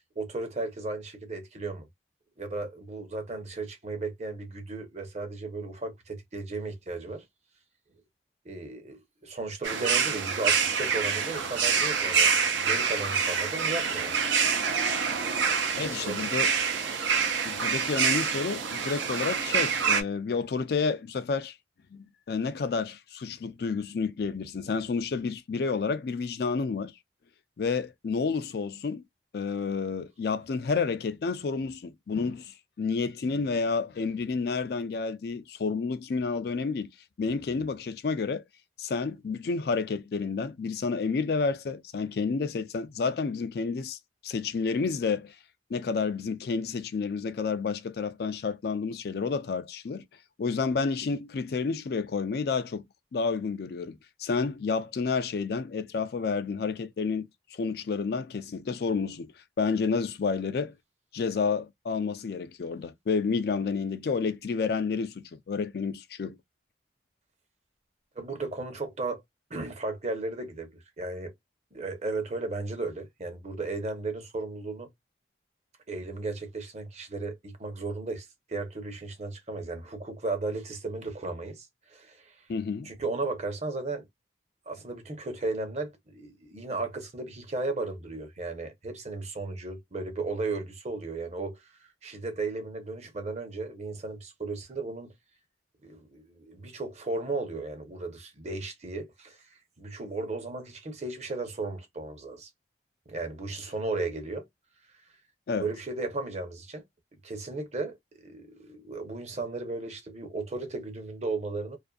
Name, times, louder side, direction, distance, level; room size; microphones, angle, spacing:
voice 1, 0.2-1.9 2.4-7.2 8.4-12.3 12.6-14.1 15.4-16.3 68.2-69.2 69.5-70.7 71.0-71.3 71.7-74.9 75.9-82.3 82.8-84.1 84.7-91.6 92.0-95.1 95.8-99.4 99.8-102.5 103.1-104.5 105.6-106.8 107.2-111.8, right 3 dB, 35° right, 0.7 m, -35 dB
sound 1, 9.6-20.0, right 6 dB, 80° right, 0.6 m, -26 dB
voice 2, 15.8-16.5 17.4-21.6 21.9-26.9 27.6-29.0 29.3-36.9 37.2-38.4 38.8-45.4 45.7-50.0 50.4-52.8 53.1-59.3 59.6-60.7 61.1-66.4 82.5-82.9 105.5-105.7, left 5 dB, 55° left, 0.3 m, -30 dB
2.5 x 2.4 x 2.2 m
head